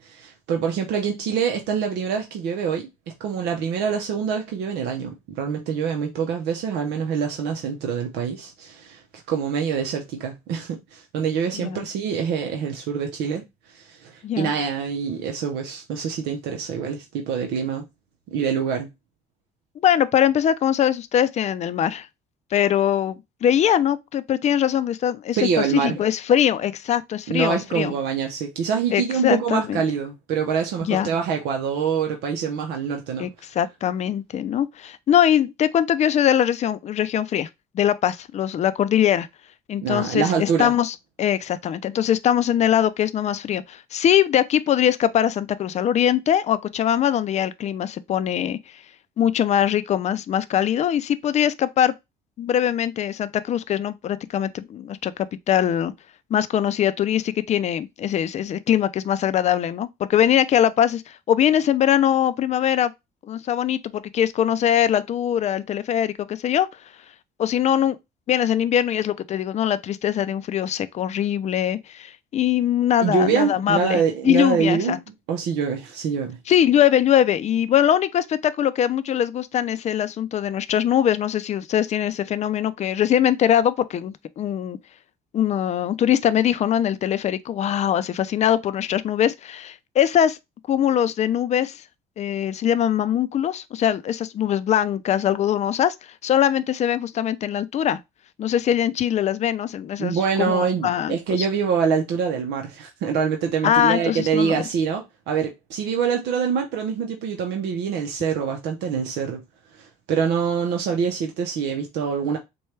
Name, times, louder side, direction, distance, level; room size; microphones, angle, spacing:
voice 1, 0.0-9.0 9.3-17.9 18.3-18.9 25.3-26.0 27.3-33.3 39.8-40.7 73.0-75.0 75.3-76.4 100.0-109.4 109.7-112.4, right 6 dB, 85° right, 0.7 m, -25 dB
voice 2, 19.8-22.1 22.5-27.9 28.9-29.8 30.8-31.1 33.2-33.3 33.6-37.5 37.7-39.3 39.7-48.6 49.2-51.9 52.4-55.1 55.5-55.9 56.3-61.0 61.3-62.9 63.3-66.7 67.4-68.0 68.3-75.0 76.5-84.8 85.3-90.4 90.7-91.8 92.2-95.9 96.2-98.0 98.4-101.5 103.6-104.6, left 10 dB, 40° left, 0.4 m, -22 dB
4.3 x 2.3 x 3.2 m
cardioid pair, 110°, 17 cm